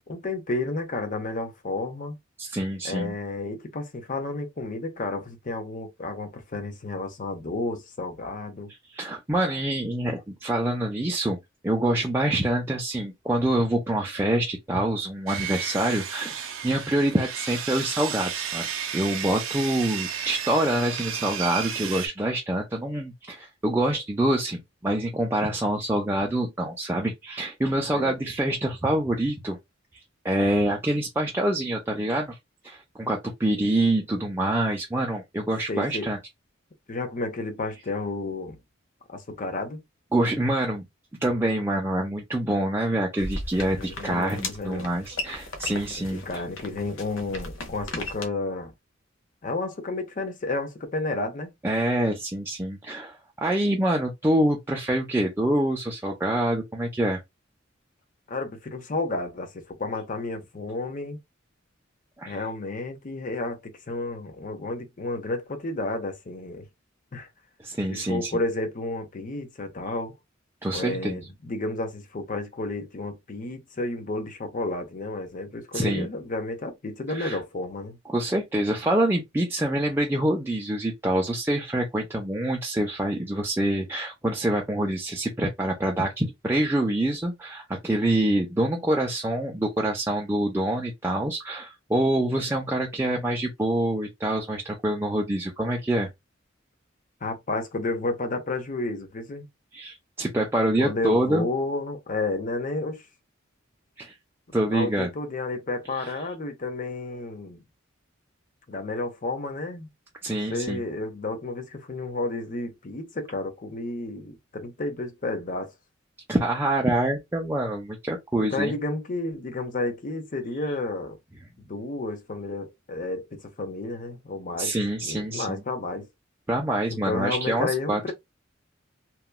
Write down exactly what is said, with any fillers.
um tempero, né, cara, da melhor forma. Sim, sim. É, e tipo assim, falando em comida, cara, você tem algum, alguma preferência em relação a doce, salgado? Mano, e, e, falando nisso, eu gosto bastante, assim, quando eu vou pra uma festa e tal, um aniversário, minha prioridade sempre é os salgados, cara. Eu boto estourando assim no salgado, que eu gosto bastante. Eu não, eu gosto de doce, mas em comparação ao salgado, não, sabe? E o meu salgado de festa favorito é aqueles pastelzinhos, tá ligado? Com catupiry e tudo mais. Mano, eu gosto Sei, sei. bastante. Tu já comeu aquele pastel açucarado? Gosto, mano, também, mano, é muito bom, né, velho? Aquele que é de carne e Nossa, tudo velho. mais. Sim, Esse sim. cara que vem com, com açúcar. É um açúcar meio diferente. É um açúcar peneirado, né? É, sim, sim. Aí, mano, tu prefere o quê? Doce ou salgado? Como é que é? Cara, eu prefiro um salgado. Assim, se for pra matar minha fome, realmente real, tem que ser uma, uma, grande- uma grande quantidade, assim. Sim, Se sim, for, por sim. exemplo, uma pizza e tal. Com É, certeza. digamos assim, se for para escolher entre uma pizza e um bolo de chocolate, né? Um exemplo, eu escolheria, Sim, obviamente, a pizza da melhor forma, né? com certeza. Falando em pizza, me lembrei de rodízios e tal. Você frequenta muito, você faz, você, quando você vai para um rodízio, você se prepara para dar aquele prejuízo, aquele dor no coração, do coração do dono e tal. Ou você é um cara que é mais de boa e tal, mais tranquilo no rodízio? Como é que é? Rapaz, quando eu vou é para dar prejuízo, viu? Sim? Se prepara o dia Quando eu todo, vou, é, né, nem, oxe, tô vai o dia ligado. todo ali preparado e também da melhor forma, né? Sim, Você, sim. eu, da última vez que eu fui num rodízio de pizza, cara, eu comi trinta e dois pedaços. Caraca, mano, muita Então, coisa, aí, hein? digamos que, digamos aí que seria duas famílias, é, pizza família, né? Ou mais, Sim, sim, mais sim. para mais. Pra mais, Então, mano, acho que é realmente umas aí eu, quatro.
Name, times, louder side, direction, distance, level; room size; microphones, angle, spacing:
voice 1, 0.1-2.2 2.8-8.7 27.9-28.2 35.7-36.1 36.9-38.6 39.1-39.8 43.7-44.9 46.0-48.7 49.4-51.5 58.3-61.2 62.2-66.7 67.1-67.3 67.9-70.1 70.7-78.0 97.2-99.5 100.8-103.1 104.7-107.6 108.7-109.9 110.3-115.7 118.4-121.2 121.7-124.7 125.0-126.1 126.9-128.1, left 2 dB, 40° left, 0.7 m, -31 dB
voice 2, 2.4-3.1 8.9-18.7 18.9-29.6 30.2-32.4 32.6-36.2 40.1-40.8 41.2-46.2 51.6-57.2 62.2-62.4 67.6-68.3 70.6-71.2 75.7-76.1 77.1-77.4 78.1-96.1 99.7-101.5 104.0-104.1 104.5-105.1 106.0-106.1 110.2-110.8 116.3-118.8 124.6-125.6 126.5-128.0, right 1 dB, 10° right, 0.4 m, -26 dB
Sawing, 15.3-22.1, right 8 dB, 90° right, 0.7 m, -33 dB
sound 1, 43.2-48.2, left 2 dB, 75° left, 0.7 m, -36 dB
2.9 x 2.2 x 2.2 m
head